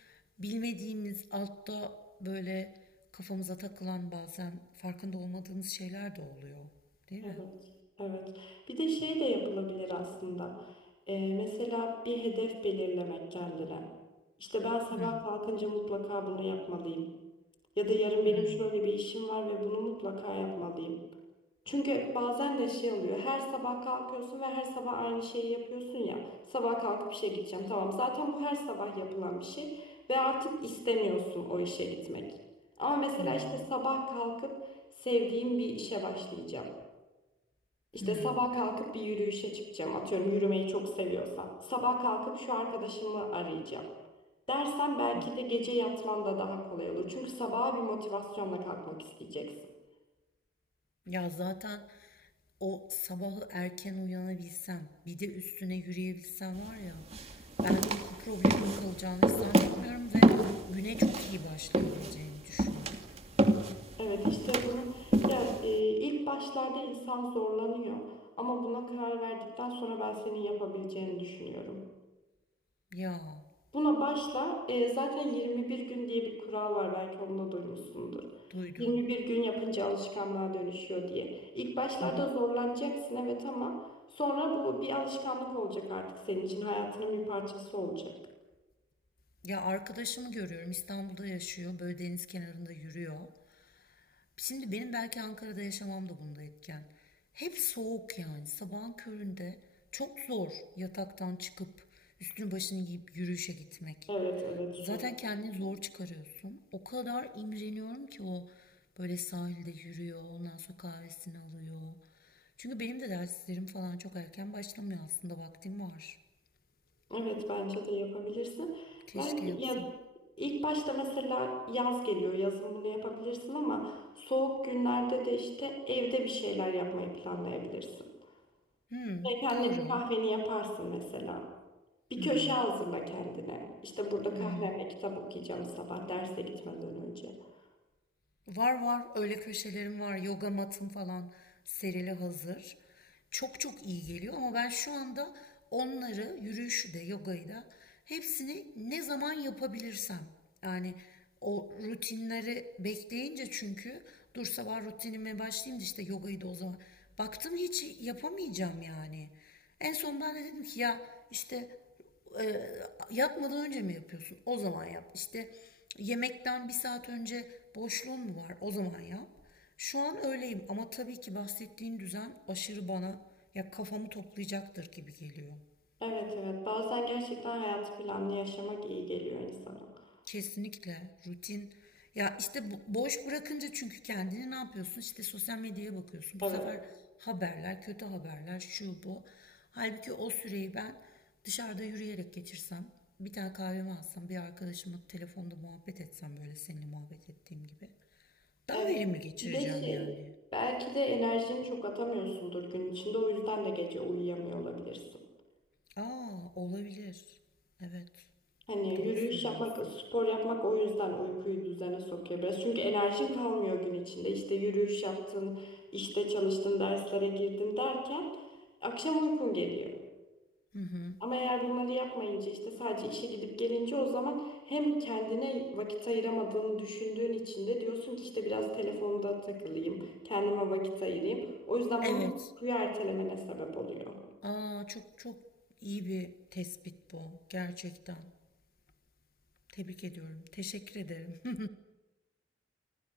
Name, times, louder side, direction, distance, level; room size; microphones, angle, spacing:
voice 1, 0.0-2.7 3.1-6.7 7.1-7.5 15.0-15.2 18.4-18.7 33.2-33.7 38.0-38.4 45.1-45.3 51.1-52.2 52.6-57.0 57.6-63.0 72.9-73.4 78.5-78.9 82.0-82.2 89.4-93.3 94.4-96.9 97.3-99.6 99.9-101.7 102.2-104.0 104.8-108.7 109.0-112.0 112.6-116.2 119.1-119.8 128.9-130.0 132.2-132.6 134.3-134.7 138.5-150.3 150.6-161.7 162.3-169.3 169.8-173.2 173.5-175.6 180.3-181.8 182.1-186.8 187.2-191.0 191.4-192.9 193.2-197.2 197.5-197.9 198.7-200.3 206.0-207.2 207.8-208.1 209.0-209.6 220.7-221.2 232.0-232.3 234.4-235.4 235.8-238.3 239.7-241.7, left 2 dB, 50° left, 1.7 m, -39 dB
voice 2, 8.0-10.6 11.1-13.8 14.4-17.1 17.8-21.0 21.7-32.3 32.8-34.6 35.0-36.7 37.9-43.9 44.5-49.5 64.0-71.8 73.7-78.3 78.8-83.8 84.1-88.1 104.1-105.0 105.6-105.7 117.1-119.9 120.4-127.9 129.2-131.4 132.1-137.3 176.0-179.9 186.4-186.7 198.7-199.0 199.4-200.0 200.5-205.0 208.7-218.3 218.8-220.0 221.2-232.3 232.6-234.2, equal, 25° left, 6.2 m, -34 dB
sound 1, 56.6-56.7 57.1-61.4 61.7-65.7, right 1 dB, 35° right, 2.6 m, -28 dB
30.0 x 26.5 x 6.8 m
head